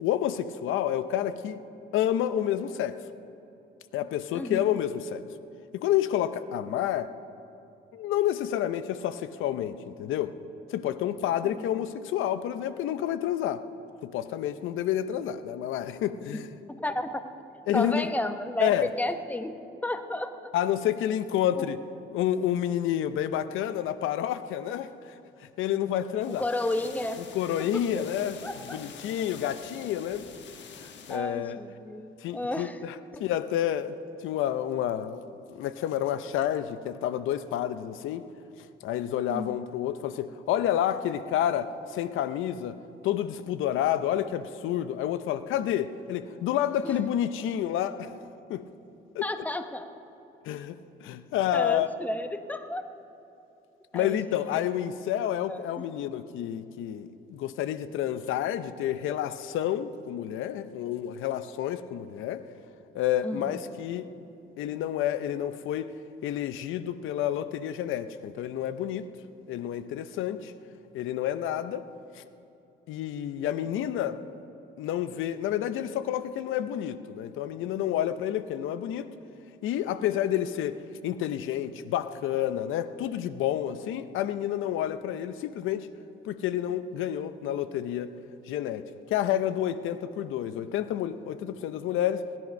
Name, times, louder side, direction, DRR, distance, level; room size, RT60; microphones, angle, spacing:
voice 1, 0.0-1.6 1.9-3.0 3.9-5.2 5.7-7.1 7.9-10.3 10.7-13.6 14.0-16.6 17.7-18.1 18.6-19.0 20.5-21.8 22.1-25.1 25.4-26.5 27.2-30.3 31.1-31.6 32.2-33.9 34.2-35.2 35.5-38.3 38.8-42.8 43.0-48.2 48.5-48.6 49.1-49.3 50.4-51.9 53.9-62.4 62.9-64.1 64.6-65.9 66.2-69.1 69.5-70.5 70.9-71.9 72.1-72.2 72.9-74.2 74.8-79.1 79.6-85.9 86.2-88.1 88.5-92.2, left 11 dB, 90° left, 13 dB, 0.6 m, -29 dB
voice 2, 4.3-4.8 11.4-11.7 16.3-16.4 16.7-17.3 17.7-20.5 21.6-21.7 26.3-27.2 27.6-28.8 31.1-32.8 33.1-33.3 39.3-39.6 46.8-47.0 49.2-49.9 51.5-52.9 53.9-54.7 55.5-55.8 63.2-63.6, left 1 dB, 10° left, 8 dB, 0.9 m, -33 dB
sound 1, 26.2-31.2, left 6 dB, 65° left, 1.3 m, -46 dB
18.0 x 10.5 x 5.3 m, 2.7 s
cardioid pair, 90°, 20 cm